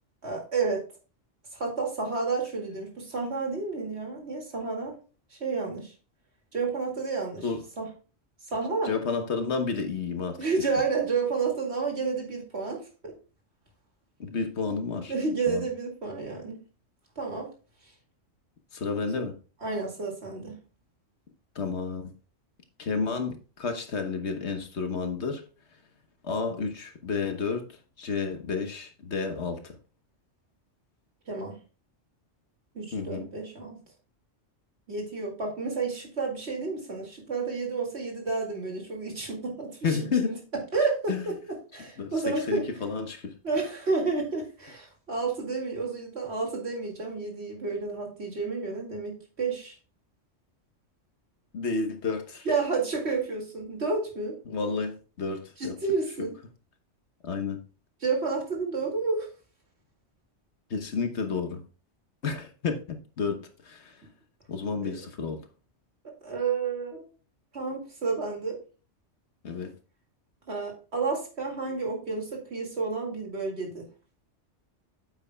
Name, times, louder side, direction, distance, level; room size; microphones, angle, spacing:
voice 1, 0.2-0.8 1.5-4.9 5.3-5.9 6.5-7.5 7.8-7.9 8.5-8.9 10.4-13.1 15.1-16.6 17.2-17.5 19.6-20.6 31.3-31.5 32.7-33.8 34.9-40.3 40.7-42.7 43.4-49.8 52.5-54.4 55.6-56.3 58.0-59.3 64.8-65.0 66.2-67.1 67.5-68.6 70.5-73.8, right 4 dB, 60° right, 2.6 m, -30 dB
voice 2, 8.8-10.4 14.2-15.1 15.5-15.6 18.7-19.3 21.5-22.1 22.8-25.4 26.2-27.7 28.0-29.8 32.9-33.3 39.8-40.4 41.1-41.2 42.0-43.4 51.5-52.5 54.5-55.8 57.2-57.6 60.7-61.6 62.2-64.0 64.5-65.5 69.4-69.7, left 5 dB, 65° left, 1.3 m, -31 dB
8.8 x 8.4 x 2.3 m
omnidirectional pair, 1.3 m